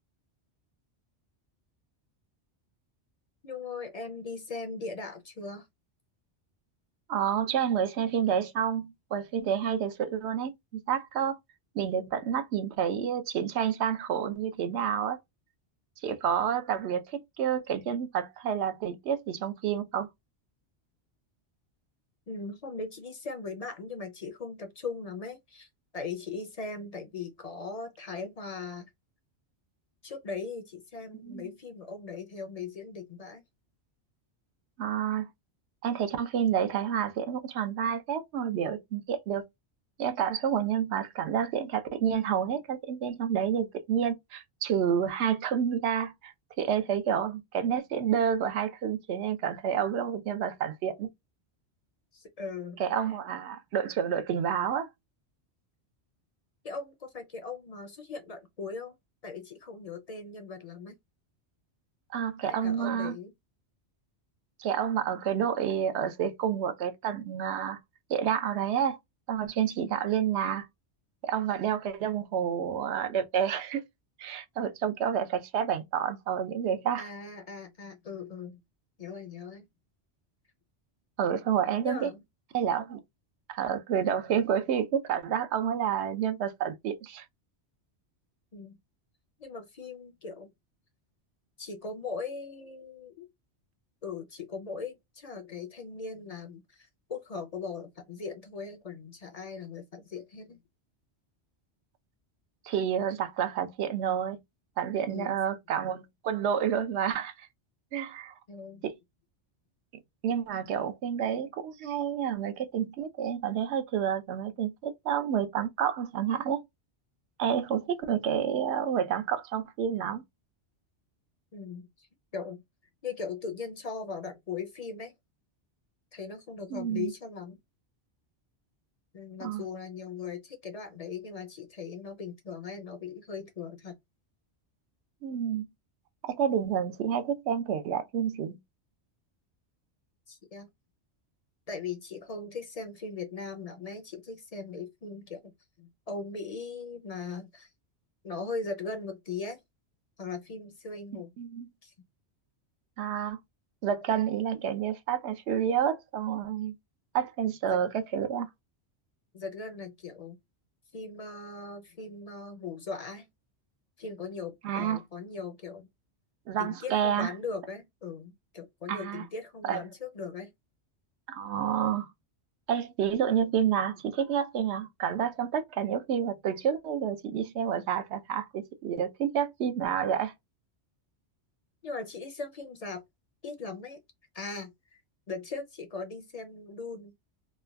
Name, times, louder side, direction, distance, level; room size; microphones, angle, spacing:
voice 1, 3.4-5.7 22.3-25.7 25.9-28.9 30.0-33.4 52.1-52.8 56.6-58.9 59.2-60.9 62.4-63.3 77.0-78.6 79.0-79.7 81.8-82.2 88.5-88.8 89.4-90.5 91.6-93.3 94.0-100.6 105.1-105.4 108.5-108.8 121.5-122.1 122.3-122.6 123.0-125.1 126.1-127.6 129.1-133.9 140.3-140.7 141.7-145.5 145.8-147.7 148.2-149.6 150.2-151.3 151.8-151.9 159.3-160.4 160.9-163.3 164.0-165.9 166.6-170.5 181.8-183.0 183.4-184.0 184.3-185.0 185.3-187.1, left 4 dB, 50° left, 0.5 m, -39 dB
voice 2, 7.1-10.5 10.9-11.4 11.7-15.2 16.0-20.1 31.2-31.5 34.8-35.3 35.8-39.4 40.0-51.1 52.8-54.9 62.1-63.2 64.6-67.8 68.1-69.0 69.3-70.7 71.2-73.8 74.2-77.1 81.2-82.1 82.5-83.0 83.5-87.2 102.6-104.4 104.8-107.5 107.9-108.3 108.8-108.9 110.2-116.6 117.4-120.2 126.7-127.1 129.4-129.7 135.2-135.7 136.2-138.6 151.4-151.7 153.0-153.4 153.8-156.7 157.1-158.5 164.6-165.0 166.5-167.3 168.9-169.2 169.7-169.8 171.3-172.1 172.7-180.3, right 8 dB, 80° right, 0.8 m, -29 dB
3.3 x 2.2 x 2.2 m
omnidirectional pair, 1.1 m